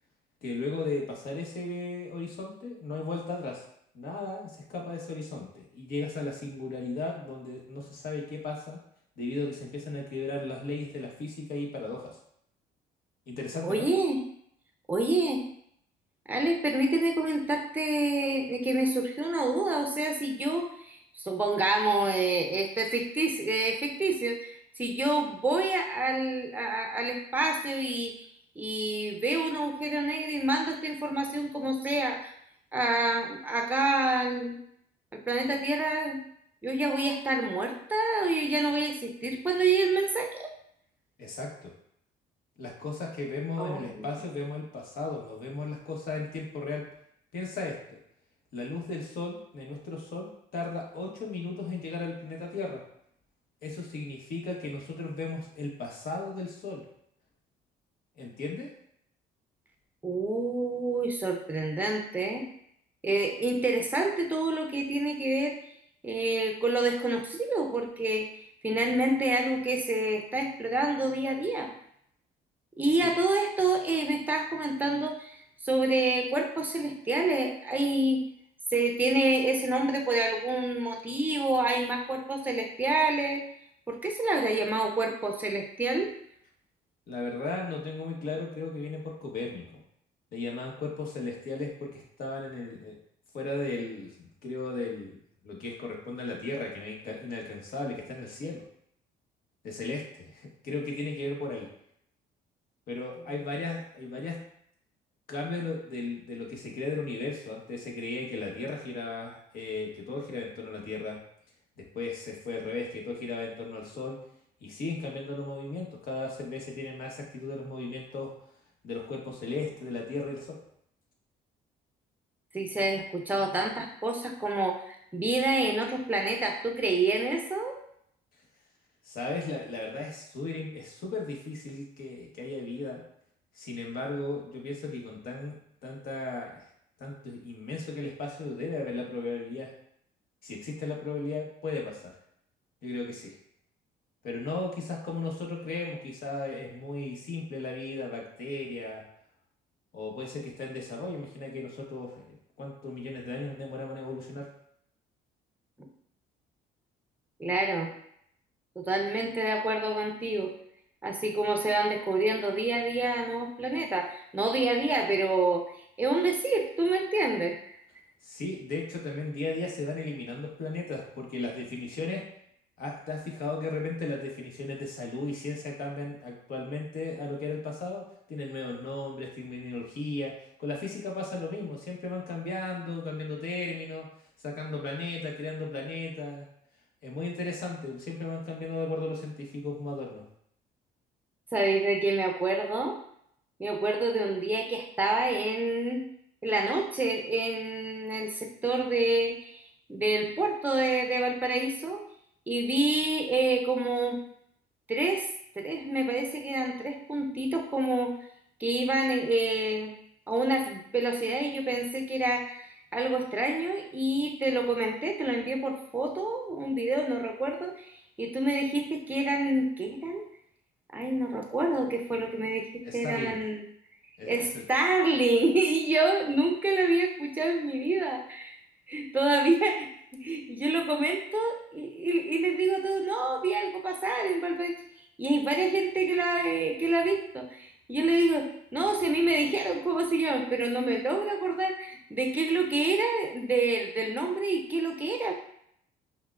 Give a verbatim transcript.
que luego de pasar ese horizonte no hay vuelta atrás. Nada se escapa de ese horizonte y llegas a la singularidad donde no se sabe qué pasa debido a que se empiezan a quebrar las leyes de la física y paradojas. Interesante, ¿no? Oye, oye, Alex, permíteme comentarte de que me surgió una duda. O sea, si yo, supongamos, eh, esto es ficticio, eh, ficticio, si yo voy a- al, a- al espacio y, y veo un agujero negro y mando esta información como sea a- acá al, al planeta Tierra, yo ya voy a estar muerta o yo ya no voy a existir cuando llegue el mensaje. Exacto. Las cosas que vemos en el Oh, espacio vemos el pasado, no vemos las cosas en tiempo real. Piensa esto, la luz del sol, de nuestro sol, tarda ocho minutos en llegar al planeta Tierra. Eso significa que nosotros vemos el pasado del sol, ¿entiendes? uy, sorprendente. Eh, interesante todo lo que tiene que ver eh, con lo desconocido, porque finalmente es algo que se está explorando día a día. Y a Sí. todo esto eh, me estabas comentando sobre cuerpos celestiales. ¿Hay, se tiene ese nombre por algún motivo? ¿Hay más cuerpos celestiales? ¿Por qué se le habrá llamado cuerpo celestial? La verdad no tengo muy claro, creo que viene por Copérnico. Le llamaban cuerpos celestiales porque estaban en el, eh, fuera del, creo, del, lo que corresponde a la Tierra, que no es inca- inalcanzable, que está en el cielo, de celeste. Creo que tiene que ver por ahí. Pero hay varias, hay varias cambios de lo, del- de lo que se crea del universo. Antes se creía que la Tierra giraba, eh, que todo giraba en torno a la Tierra. Después se fue al revés, que todo giraba en torno al Sol. Y siguen cambiando los movimientos. Cada vez se tiene más exactitud de los movimientos de los cuerpos celestes, de la Tierra y del Sol. Sí, se han escuchado tantas cosas como vida en otros planetas. ¿Tú creías en eso? ¿Sabes? La, la verdad es súper es súper difícil que, que haya vida. Sin embargo, yo pienso que con tan, tanta, tanto inmenso que el espacio debe haber la probabilidad. Si existe la probabilidad, puede pasar. Yo creo que sí. Pero no quizás como nosotros creemos, quizás es muy simple la vida, bacterias, o puede ser que está en desarrollo. Imagina que nosotros, eh, ¿cuántos millones de años demoramos en evolucionar? Claro, totalmente de acuerdo contigo. Así como se van descubriendo día a día nuevos planetas. No día a día, pero es un decir, ¿tú me entiendes? Sí, de hecho también día a día se van eliminando planetas, porque las definiciones, ah, ¿te has fijado que de repente las definiciones de salud y ciencia cambian actualmente a lo que era el pasado? Tienen nuevos nombres, terminología. Con la física pasa lo mismo, siempre van cambiando, cambiando términos, sacando planetas, creando planetas. Es muy interesante, siempre van cambiando de acuerdo a los científicos modernos. ¿Sabéis de qué me acuerdo? Me acuerdo de un día que estaba en, en la noche en el sector de, del puerto de, de Valparaíso y vi eh, como tres, tres, me parece que eran tres puntitos como que iban eh, a una velocidad y yo pensé que era algo extraño y te lo comenté, te lo envié por foto, un video, no recuerdo, y tú me dijiste que eran, ¿qué eran? Ay, no recuerdo qué fue lo que me dijiste, Starlink. eran Es- Starling, y yo nunca lo había escuchado en mi vida. Todavía yo lo comento y, y- y les digo a todos, no, vi algo pasar en Valparaíso. Y hay varias gente que lo ha, eh, que lo ha visto. Y yo le digo, no, si a mí me dijeron cómo se llaman, pero no me logro acordar de qué es lo que era, de- del nombre y qué es lo que era.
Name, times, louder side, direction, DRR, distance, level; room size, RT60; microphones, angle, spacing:
voice 1, 0.4-3.6 3.9-8.8 9.2-12.2 13.3-13.9 41.2-41.7 42.6-46.9 47.3-48.0 48.5-52.8 53.6-56.8 58.2-58.7 73.0-73.1 87.1-89.8 90.3-93.0 93.3-95.2 95.4-98.6 99.6-101.7 102.9-104.4 105.3-111.2 111.8-114.2 114.6-118.3 118.8-120.6 129.0-133.0 133.5-135.6 135.8-136.7 137.0-139.7 140.4-142.1 142.8-143.3 144.2-149.0 149.9-154.5 168.2-172.3 172.8-184.1 184.4-186.4 187.0-190.2 222.8-223.4 224.2-224.6 226.3-226.4, left 3 dB, 60° left, 0 dB, 1.0 m, -36 dB
voice 2, 13.6-14.2 14.9-15.4 16.3-28.1 28.6-32.3 32.7-34.6 35.1-36.2 36.6-40.5 43.6-44.1 60.0-62.5 63.0-65.6 66.0-68.3 68.6-71.7 72.8-75.4 75.6-78.3 78.7-83.4 83.9-86.1 122.5-127.8 157.4-157.9 158.8-160.5 161.0-165.6 166.0-167.8 191.5-193.0 193.6-196.1 196.4-199.6 199.9-202.0 202.5-204.2 204.9-205.3 205.6-208.2 208.6-209.9 210.3-220.2 220.9-223.6 224.3-228.6 228.9-234.8 235.2-245.3, right 2 dB, 10° right, 3 dB, 0.5 m, -28 dB
5.6 x 2.1 x 2.3 m, 0.69 s
cardioid pair, 110°, 17 cm